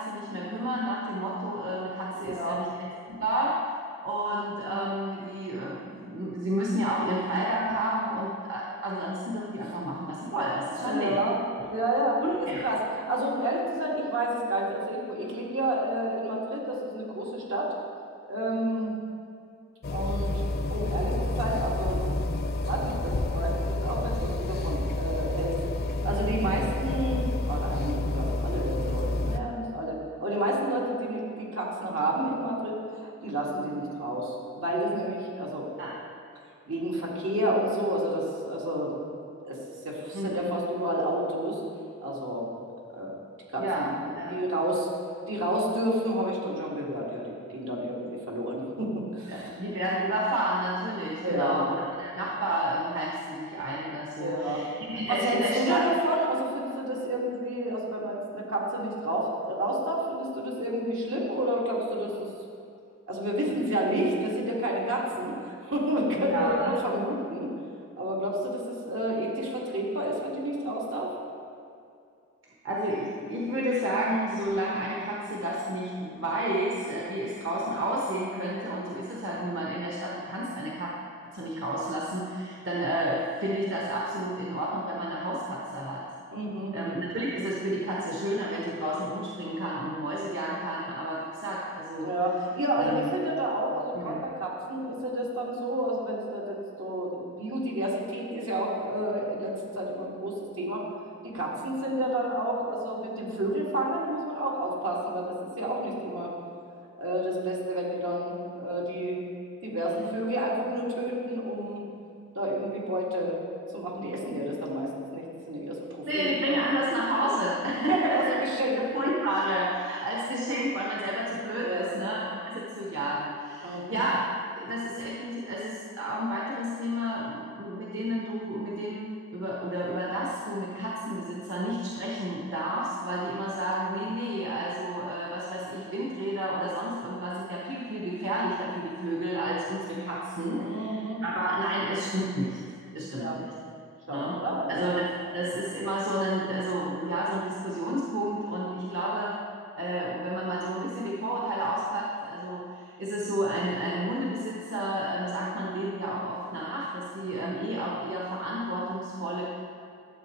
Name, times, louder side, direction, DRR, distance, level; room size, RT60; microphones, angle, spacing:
voice 1, 0.0-2.7 3.1-3.7 4.0-11.2 12.2-12.6 35.8-35.9 40.1-40.5 43.6-44.4 49.3-55.9 66.1-66.7 72.6-80.9 81.3-86.0 86.7-92.1 92.8-93.1 93.9-94.2 116.1-118.4 118.8-124.3 124.5-142.6 142.9-143.5 144.1-144.4 144.7-149.3 149.8-159.4, right 1 dB, 65° right, -4 dB, 1.1 m, -31 dB
voice 2, 2.1-2.6 10.8-11.4 11.6-17.7 18.3-19.0 19.9-20.4 20.7-22.1 22.7-25.6 26.0-35.7 36.7-39.0 39.4-41.6 42.0-42.5 42.9-43.1 43.5-43.9 44.3-44.9 45.3-49.5 51.2-51.7 54.2-54.6 55.1-62.3 63.1-67.5 68.0-71.1 86.3-86.8 92.0-100.8 101.2-106.3 107.0-109.2 109.6-111.8 112.4-113.4 113.7-116.5 117.9-119.1 121.6-122.0 123.6-124.0 140.5-141.2 143.1-143.4 144.1-144.9, right 1 dB, 85° right, -4 dB, 2.0 m, -30 dB
sound 1, 19.8-29.4, left 2 dB, 50° left, 0.5 m, -29 dB
12.5 x 7.5 x 3.1 m, 2.4 s
head